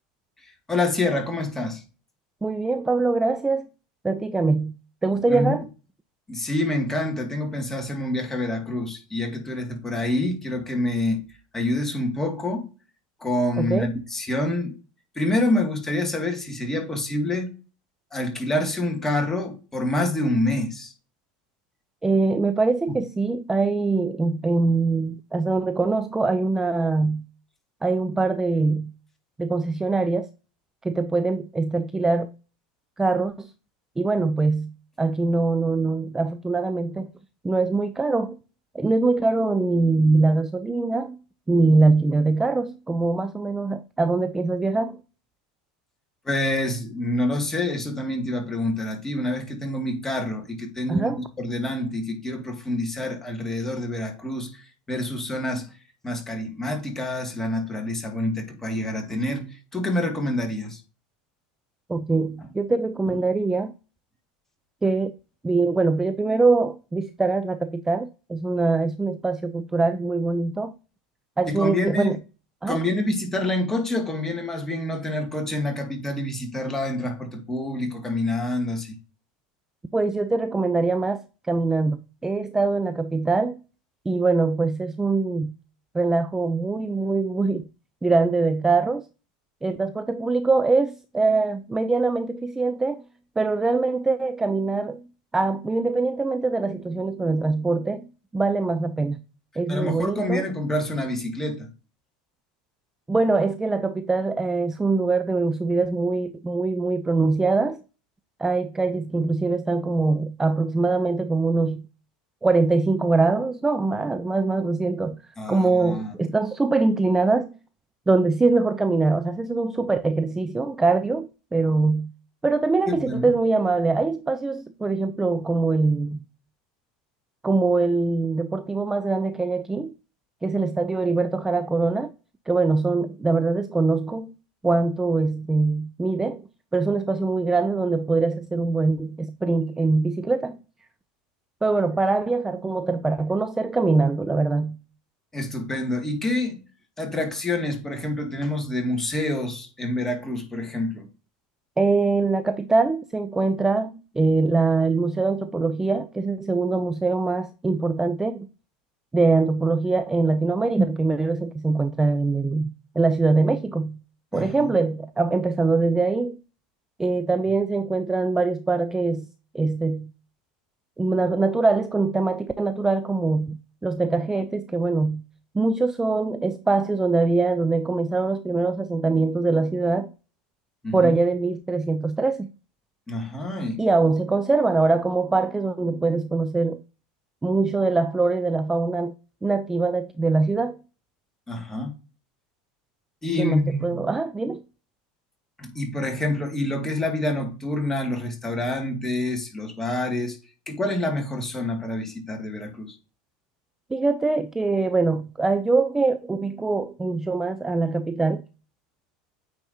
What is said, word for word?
Hola Sierra, ¿cómo estás? Muy bien, Pablo, gracias. Platícame. ¿Te gusta viajar? Mm, Sí, me encanta. Tengo pensado hacerme un viaje a Veracruz y ya que tú eres de por ahí, quiero que me ayudes un poco Ok. con la elección. Primero me gustaría saber si sería posible alquilarse un carro por más de un mes. Eh, me parece que sí, hay, en- en- hasta donde conozco, hay una, hay un par de, de concesionarias que te pueden este, alquilar carros y bueno, pues aquí no, no, no, afortunadamente no es muy caro. No es muy caro ni la gasolina ni el alquiler de carros, como más o menos a, a dónde piensas viajar. Pues no lo sé, eso también te iba a preguntar a ti. Una vez que tengo mi carro y que tengo un Ajá. mes por delante y que quiero profundizar alrededor de Veracruz, ver sus zonas más carismáticas, la naturaleza bonita que pueda llegar a tener, ¿tú qué me recomendarías? Ok, yo te recomendaría que, bien, bueno, pri- primero visitarás la capital, es una, es un espacio cultural muy bonito. ¿Y Aquí, en- bueno, conviene, ah, conviene visitarla en coche o conviene más bien no tener coche en la capital y visitarla en transporte público, caminando, así? pues yo te recomendaría más caminando. He estado en la capital y bueno, pues es un relajo muy, muy, muy grande de carros. El transporte público es eh, medianamente eficiente, pero realmente caminar, ah, independientemente de las situaciones con el transporte, vale más la pena. Es A lo muy mejor conviene bonito. comprarse una bicicleta. Bueno, es que la capital eh, es un lugar de subidas muy, muy, muy pronunciadas. Hay calles que inclusive están como aproximadamente como unos cuarenta y cinco grados, no, más, más, más, lo siento, como Ajá. están súper inclinadas, donde sí es mejor caminar. O sea, ese es un súper ejercicio, un cardio, pero, pero también la Qué bicicleta es bueno. muy amable. Hay espacios, por ejemplo, como el, como el deportivo más grande que hay aquí, que es el Estadio Heriberto Jara Corona, que bueno, son, la verdad desconozco cuánto este, mide, pero es un espacio muy grande donde podrías hacer un buen sprint en bicicleta. Pero bueno, para viajar como tal, para conocer caminando, la verdad. Estupendo. ¿Y qué atracciones, por ejemplo, tenemos de museos en Veracruz, por ejemplo? En la capital se encuentra eh, la- el Museo de Antropología, que es el segundo museo más importante de antropología en Latinoamérica. El primero es el que se encuentra en, el- en la Ciudad de México, por Ajá. ejemplo, eh, a- empezando desde ahí. Eh, también se encuentran varios parques este, na- naturales con temática natural como los tecajetes, que bueno, muchos son espacios donde había, donde comenzaron los primeros asentamientos de la ciudad por Ujú. allá de mil trescientos trece Ajá. y aún se conservan ahora como parques donde puedes conocer mucho de la flora y de la fauna nativa de, aquí- de la ciudad. Ajá. ¿Qué Y, más te puedo? Ah, dime. y, por ejemplo, y lo que es la vida nocturna, los restaurantes, los bares, ¿qué, cuál es la mejor zona para visitar de Veracruz? Fíjate que, bueno, ah, yo que ubico mucho más a la capital,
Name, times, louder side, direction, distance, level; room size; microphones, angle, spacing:
voice 1, 0.4-1.8 5.3-5.6 6.3-11.3 11.5-12.7 13.2-14.7 15.2-17.5 18.1-20.9 22.9-23.0 46.3-55.7 56.0-60.8 71.5-72.1 72.7-79.0 99.7-101.7 115.4-116.1 122.9-123.3 145.3-146.6 147.0-151.1 164.3-164.7 180.8-181.1 183.1-183.8 191.5-192.0 193.2-194.0 195.6-200.4 200.7-203.0, left 1 dB, 10° left, 2.1 m, -27 dB
voice 2, 2.4-3.7 4.0-4.7 5.0-5.6 13.6-13.9 22.0-27.2 27.8-28.9 29.4-30.3 30.8-32.3 33.0-33.5 34.0-37.1 37.4-38.4 38.7-41.2 41.5-45.0 50.9-51.2 61.9-63.7 64.8-65.1 65.4-70.7 71.4-72.2 72.6-72.8 79.9-83.6 84.1-85.5 85.9-87.6 88.0-89.1 89.6-93.0 93.4-95.0 95.3-99.2 99.6-100.4 103.1-107.8 108.4-111.9 112.4-115.2 115.5-117.5 118.1-122.1 122.4-126.2 127.4-129.9 130.4-132.1 132.5-134.3 134.6-136.4 136.7-140.6 141.6-144.8 151.8-158.5 159.1-164.0 164.3-166.4 167.0-169.3 169.5-170.1 171.0-175.2 175.5-180.1 180.9-182.5 183.8-186.8 187.4-189.1 189.4-190.8 193.4-194.6 203.9-208.4, right 3 dB, 10° right, 0.5 m, -23 dB
9.1 x 4.8 x 2.8 m
supercardioid pair, 110°, 4 cm